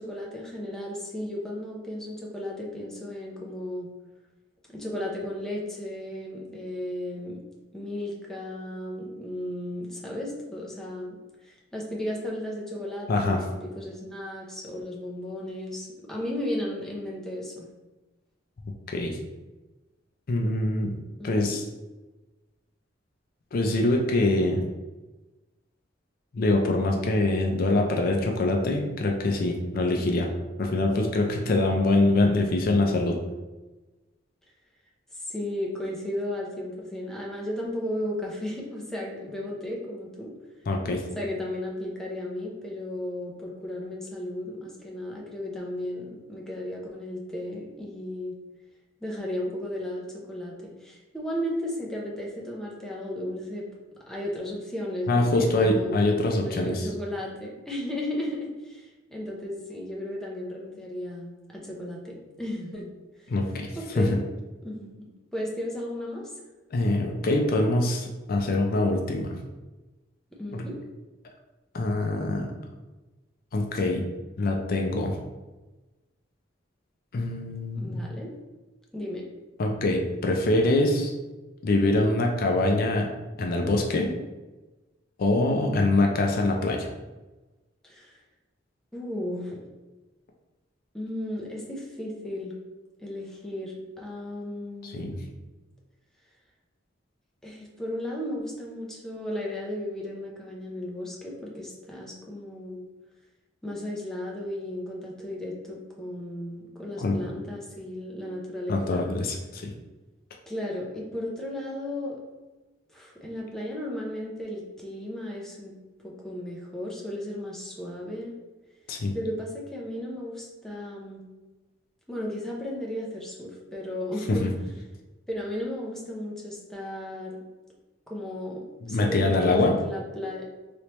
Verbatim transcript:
chocolate en general, sí, yo cuando pienso en chocolate pienso en como chocolate con leche, eh, Milka, mm, ¿sabes? Todo, o sea, las típicas tabletas de chocolate, los Ajá. típicos snacks o los bombones. A mí me viene en mente eso. Ok. Mm, pues, pues sirve que, digo, por más que duela perder el chocolate, creo que sí, lo elegiría. Al final, pues creo que te da un buen beneficio en la salud. Sí, coincido al cien por ciento. Además, yo tampoco bebo café, o sea, bebo té como tú. Ok. O sea, que también aplicaría a mí, pero por curarme en salud, más que nada, creo que también me quedaría con el té y dejaría un poco de lado el chocolate. Igualmente, si te apetece tomarte algo dulce, hay otras opciones, Ah, ¿no? Que justo hay, hay no, otras que no lleven opciones. chocolate. Entonces, sí, yo creo que también renunciaría al chocolate. Ok. Ok. Pues, ¿tienes alguna más? Eh, ok, podemos hacer una última. Por- Ujú. ah, ok, la tengo. Mm, Vale, dime. ok, ¿prefieres vivir en una cabaña en el bosque o en una casa en la playa? Uh, mm, es difícil elegir. Am, Sí. eh, por un lado me gusta mucho la idea de vivir en una cabaña en el bosque porque estás como más aislado y en contacto directo con, con las Con plantas y la naturaleza. naturaleza, sí. Claro, y por otro lado, uf, en la playa normalmente el clima es un poco mejor, suele ser más suave. Sí. Lo que pasa es que a mí no me gusta, mm, bueno, quizá aprendería a hacer surf, pero, pero a mí no me gusta mucho estar como siempre Metida en el agua. pegada entre la playa.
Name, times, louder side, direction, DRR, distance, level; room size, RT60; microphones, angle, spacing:
voice 1, 0.0-3.9 4.7-7.4 7.7-11.2 11.4-17.7 21.2-21.5 31.5-31.7 35.1-40.3 41.1-48.4 49.0-53.7 54.1-62.9 63.2-63.3 63.7-64.2 64.6-65.1 65.3-66.3 70.4-70.8 77.7-78.3 78.9-79.2 85.5-85.9 87.8-88.2 88.9-89.7 90.9-92.5 93.0-95.2 97.4-102.8 103.6-109.0 110.5-112.2 112.9-115.8 116.0-118.3 119.1-121.2 122.1-124.5 125.3-127.4 128.1-130.4, left 1 dB, 5° left, -3 dB, 0.6 m, -35 dB
voice 2, 13.1-13.4 18.9-19.2 20.3-21.0 21.2-21.6 23.5-24.6 26.3-30.3 30.6-33.2 40.7-41.0 55.1-56.9 63.3-64.2 66.7-69.4 70.5-70.6 71.7-72.5 73.5-74.1 74.4-75.2 77.1-78.0 79.6-81.1 81.6-83.1 83.4-84.1 85.2-86.9 94.8-95.2 107.0-107.2 108.7-109.7 118.9-119.1 124.3-124.5 128.8-129.8, left 2 dB, 50° left, 2 dB, 0.4 m, -24 dB
3.3 x 3.0 x 3.0 m, 1.2 s
head